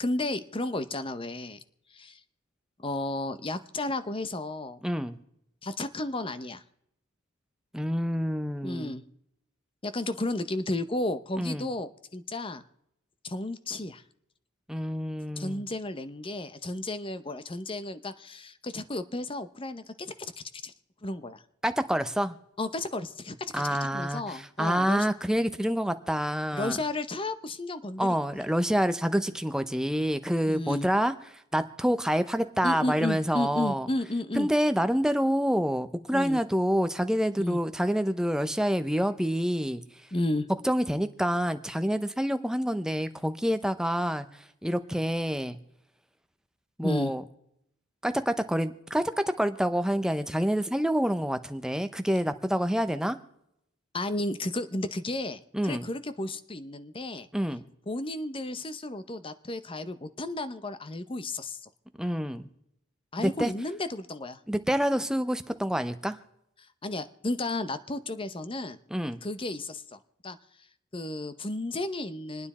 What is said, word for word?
근데 그런 거 있잖아, 왜. 어, 약자라고 해서 응. 다 착한 건 아니야. 음. 음. 약간 좀 그런 느낌이 들고, 거기도 음. 진짜 정치야. 음. 전쟁을 낸 게, 전쟁을, 뭐라, 전쟁을, 그러니까, 그 자꾸 옆에서 우크라이나가 깨작깨작깨작깨작 그런 거야. 깔짝거렸어? 어, 깔짝거렸어. 깔짝깔짝 하면서. 아, 어, 아 그 얘기 들은 것 같다. 러시아를 자꾸 신경 건드리고. 어, 러시아를 자극시킨 거지. 그, 음. 뭐더라? 나토 가입하겠다, 음, 막 이러면서. 음, 음, 음, 음, 음, 근데, 나름대로, 우크라이나도 음. 자기네들도, 음. 자기네들도 러시아의 위협이 음. 걱정이 되니까 자기네들 살려고 한 건데, 거기에다가 이렇게, 뭐, 음. 깔짝깔짝거리, 깔짝깔짝거린다고 하는 게 아니라 자기네들 살려고 그런 것 같은데, 그게 나쁘다고 해야 되나? 아니, 그거, 근데 그게, 음. 그래, 그렇게 볼 수도 있는데, 음. 본인들 스스로도 나토에 가입을 못한다는 걸 알고 있었어. 음. 알고 때, 있는데도 그랬던 거야. 근데 때라도 쓰고 싶었던 거 아닐까? 아니야. 그러니까 나토 쪽에서는 음. 그게 있었어. 그러니까 그 분쟁이 있는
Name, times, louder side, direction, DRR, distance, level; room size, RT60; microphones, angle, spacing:
voice 1, 0.0-1.6 1.9-2.2 2.8-4.8 5.6-6.6 8.6-9.0 9.8-12.6 13.2-14.0 15.4-20.1 20.6-20.7 21.0-21.4 22.6-25.1 26.5-28.2 30.5-30.9 32.6-34.5 36.1-36.4 37.4-37.6 40.1-40.5 46.8-47.1 53.9-57.3 57.9-61.7 63.1-64.4 66.8-68.8 69.2-70.4 70.9-72.5, left 2 dB, 25° left, 11 dB, 0.8 m, -33 dB
voice 2, 4.8-5.2 7.7-8.9 11.4-11.7 14.7-15.6 21.6-22.4 23.5-26.8 28.0-33.9 34.3-39.8 40.6-45.6 46.8-47.2 48.0-53.2 55.5-55.9 57.3-57.7 62.0-62.5 63.2-63.5 64.5-66.2 68.9-69.2, equal, 5° right, 9 dB, 0.8 m, -27 dB
27.5 x 9.6 x 4.3 m, 0.78 s
head